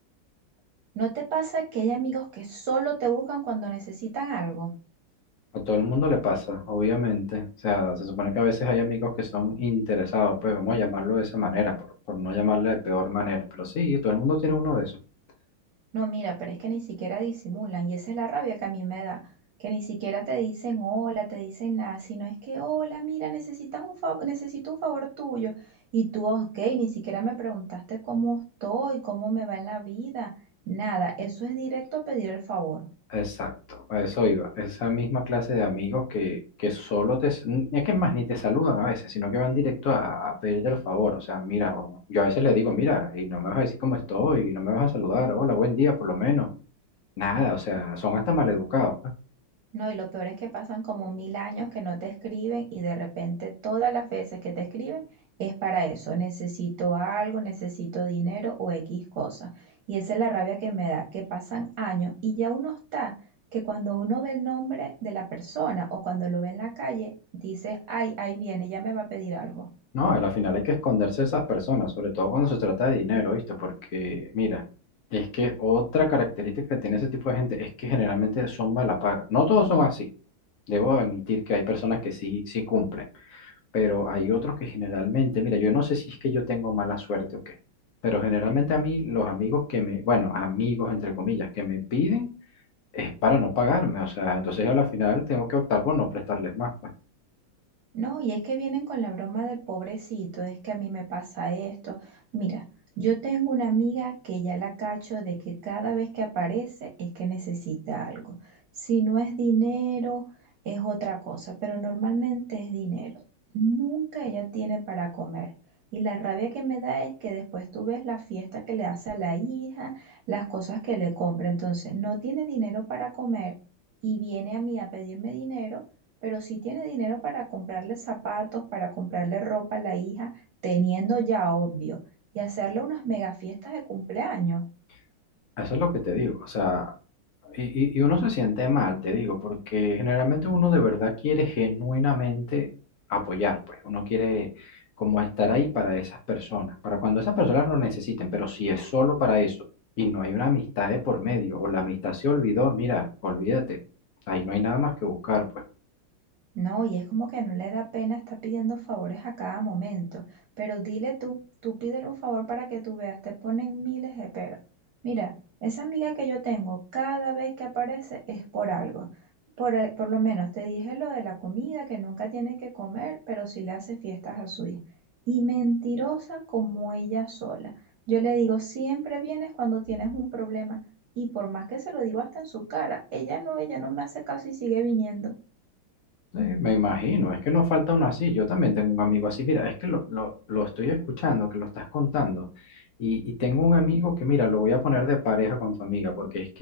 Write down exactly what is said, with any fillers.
¿No te pasa que hay amigos que solo te buscan cuando necesitan algo? A todo el mundo le pasa, obviamente. O sea, se supone que a veces hay amigos que son interesados, pues vamos a llamarlo de esa manera, por, por no llamarle de peor manera. Pero sí, todo el mundo tiene uno de esos. No, mira, pero es que ni siquiera disimulan y esa es la rabia que a mí me da, que ni siquiera te dicen hola, te dicen nada, sino es que hola, mira, necesitas un favor, necesito un favor tuyo y tú, ok, ni siquiera me preguntaste cómo estoy, cómo me va en la vida, nada, eso es directo a pedir el favor. Exacto, a eso iba. Esa misma clase de amigos que, que solo te... Es que más ni te saludan a veces, sino que van directo a, a pedirte el favor. O sea, mira, o- yo a veces le digo, mira, y no me vas a decir cómo estoy, y no me vas a saludar, hola, buen día, por lo menos. Nada, o sea, son hasta maleducados, pues. No, y lo peor es que pasan como mil años que no te escriben y de repente todas las veces que te escriben es para eso, necesito algo, necesito dinero o X cosa. Y esa es la rabia que me da, que pasan años y ya uno está, que cuando uno ve el nombre de la persona o cuando lo ve en la calle, dice, ay, ahí viene, ya me va a pedir algo. No, al final hay que esconderse de esas personas, sobre todo cuando se trata de dinero, ¿viste? Porque, mira, es que otra característica que tiene ese tipo de gente es que generalmente son malapagas. No todos son así. Debo admitir que hay personas que sí, sí cumplen, pero hay otros que generalmente, mira, yo no sé si es que yo tengo mala suerte o qué, pero generalmente a mí los amigos que me, bueno, amigos entre comillas, que me piden es para no pagarme, o sea, entonces a la final tengo que optar por no prestarles más, pues. No, y es que vienen con la broma del pobrecito, es que a mí me pasa esto. Mira, yo tengo una amiga que ya la cacho de que cada vez que aparece es que necesita algo. Si no es dinero, es otra cosa, pero normalmente es dinero. Nunca ella tiene para comer. Y la rabia que me da es que después tú ves la fiesta que le hace a la hija, las cosas que le compra. Entonces, no tiene dinero para comer y viene a mí a pedirme dinero, pero sí tiene dinero para comprarle zapatos, para comprarle ropa a la hija, teniendo ya obvio, y hacerle unas mega fiestas de cumpleaños. Eso es lo que te digo, o sea, y, y- y uno se siente mal, te digo, porque generalmente uno de verdad quiere genuinamente apoyar, pues uno quiere como estar ahí para esas personas, para cuando esas personas lo necesiten, pero si es solo para eso y no hay una amistad de por medio, o la amistad se olvidó, mira, olvídate, ahí no hay nada más que buscar, pues. No, y es como que no le da pena estar pidiendo favores a cada momento. Pero dile tú, tú pídele un favor para que tú veas, te ponen miles de peros. Mira, esa amiga que yo tengo, cada vez que aparece es por algo. Por, el- por lo menos te dije lo de la comida, que nunca tiene que comer, pero sí le hace fiestas a su hija. Y mentirosa como ella sola. Yo le digo, siempre vienes cuando tienes un problema. Y por más que se lo digo hasta en su cara, ella no, ella no me hace caso y sigue viniendo. Eh, me imagino, es que no falta uno así. Yo también tengo un amigo así. Mira, es que lo, lo- lo estoy escuchando, que lo estás contando. Y, y tengo un amigo que, mira, lo voy a poner de pareja con tu amiga, porque es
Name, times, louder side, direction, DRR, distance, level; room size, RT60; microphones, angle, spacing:
voice 1, 0.9-4.7 15.9-19.2 19.6-25.5 25.9-30.3 30.7-32.8 49.7-55.0 55.4-63.1 63.5-67.1 67.4-69.7 97.9-102.6 103.0-110.3 110.6-113.1 113.5-115.5 115.9-123.5 124.0-125.8 126.2-130.3 130.6-132.0 132.3-134.6 156.5-160.2 160.6-164.6 165.0-165.3 165.6-169.1 169.6-174.8 175.3-177.7 178.1-180.8 181.2-185.3, right 5 dB, 65° right, 0 dB, 1.2 m, -30 dB
voice 2, 5.5-11.7 12.1-14.9 33.1-46.5 47.2-48.9 69.9-74.6 75.1-80.1 80.7-87.5 88.0-92.3 92.9-96.7 135.6-136.9 137.4-142.7 143.1-149.6 150.0-153.8 154.3-155.6 186.3-196.6, left 4 dB, 90° left, 3 dB, 0.7 m, -25 dB
3.1 x 3.0 x 2.5 m, 0.34 s
omnidirectional pair, 2.3 m